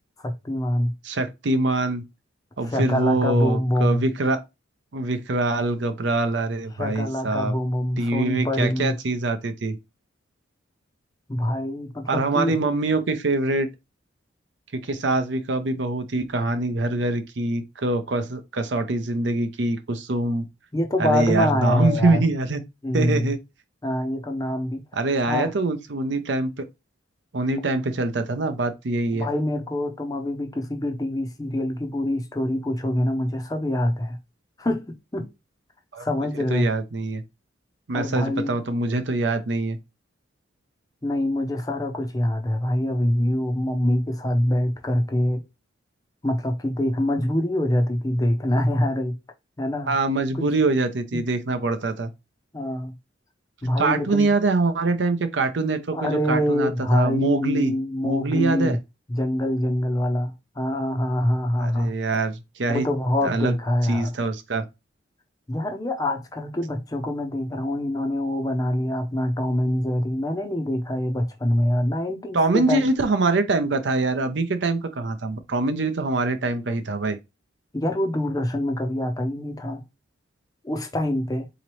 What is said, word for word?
शक्तिमान। शक्तिमान। और फिर वो शाकाला का बूम क- बूम। विकरा विकराल गबराल, अरे भाई शाकाला का साहब, बूम बूम, टीवी सोन में क्या परी। क्या चीज आती थी। भाई और मतलब कि। हमारी मम्मियों की फेवरेट, क्योंकि सास भी कभी बहू थी, कहानी घर घर की, क- कस, कसौटी जिंदगी की, कुसुम। ये तो अरे बाद में यार आया नाम है भी यार। नहीं याद हम्म। है। हाँ, ये तो नाम भी। अरे हाँ। आया तो उस उन्हीं टाइम पे, उन्हीं टाइम पे चलता था ना, बात तो यही है। भाई मेरे को तुम अभी भी किसी भी टीवी सीरियल की पूरी स्टोरी पूछोगे ना, मुझे सब याद है। और समझ मुझे तो रहे हो। याद नहीं है। मैं और सच भाई बताऊं तो मुझे तो याद नहीं है। नहीं, मुझे सारा कुछ याद है भाई, अभी भी वो मम्मी के साथ बैठ करके, मतलब कि देख मजबूरी हो जाती थी देखना यार, एक है ना। हाँ, कुछ। मजबूरी हो जाती थी, देखना पड़ता था। हाँ। भाई कार्टून लेकिन। याद है हमारे टाइम के, कार्टून नेटवर्क पे जो अरे कार्टून आता था, भाई, मोगली। मोगली मोगली, याद है। जंगल जंगल वाला। हाँ हाँ हाँ हाँ हाँ अरे हाँ। यार क्या वो ही तो बहुत अलग देखा चीज यार। था उसका। यार ये आजकल के बच्चों को मैं देख रहा हूँ, इन्होंने वो बना लिया अपना टॉम एंड जेरी, मैंने नहीं देखा ये बचपन में यार, नाइन्टीज टॉम के एंड टाइम। जेरी तो हमारे टाइम का था यार, अभी के टाइम का कहाँ था। टॉम एंड जेरी तो हमारे टाइम का ही था भाई। यार वो दूरदर्शन में कभी आता ही नहीं था उस टाइम पे।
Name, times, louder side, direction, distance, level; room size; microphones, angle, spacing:
voice 1, 0.2-0.9 2.6-4.0 6.7-8.9 11.3-12.6 20.7-22.2 22.8-23.3 23.8-24.8 25.2-25.5 29.1-34.2 34.6-35.3 36.0-36.7 37.9-38.6 41.0-45.4 46.2-49.2 49.6-49.9 50.3-50.5 51.1-51.2 52.5-52.9 53.6-54.3 55.9-58.8 59.1-61.9 62.7-64.1 65.5-72.9 77.7-79.8 80.6-81.5, left 1 dB, 20° left, 0.5 m, -25 dB
voice 2, 1.0-2.0 2.6-4.4 4.9-7.5 8.0-9.8 12.1-13.7 14.7-20.4 21.0-22.6 22.9-23.4 25.0-26.5 27.3-29.3 35.9-36.0 36.5-37.2 37.9-39.8 49.9-52.1 53.8-57.7 58.0-58.8 61.6-62.9 63.2-63.5 63.9-64.6 72.3-77.2, right 2 dB, 65° right, 0.6 m, -24 dB
3.9 x 2.9 x 3.1 m
head